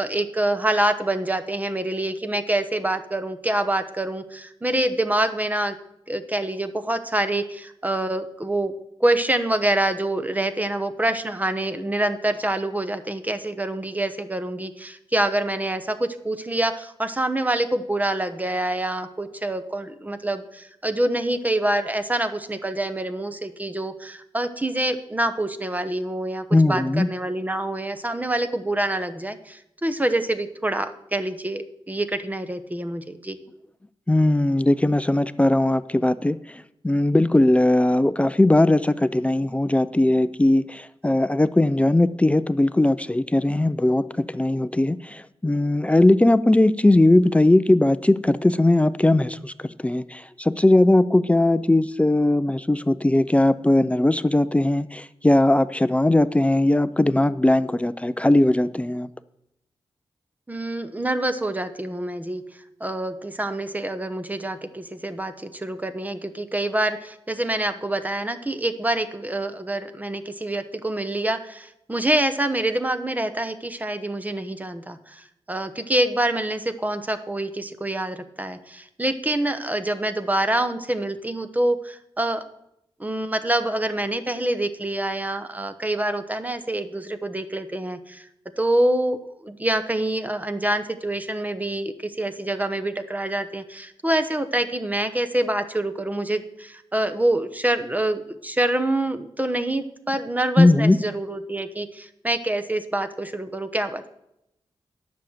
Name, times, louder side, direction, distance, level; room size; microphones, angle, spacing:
voice 1, 0.0-5.8 6.1-8.7 9.0-33.4 60.5-62.4 62.8-82.4 83.0-88.3 88.6-104.1, right 1 dB, 15° right, 0.9 m, -26 dB
voice 2, 26.5-27.1 34.1-59.1 100.6-101.0, left 1 dB, 15° left, 0.4 m, -19 dB
10.5 x 6.3 x 7.3 m
cardioid pair, 70°, 10 cm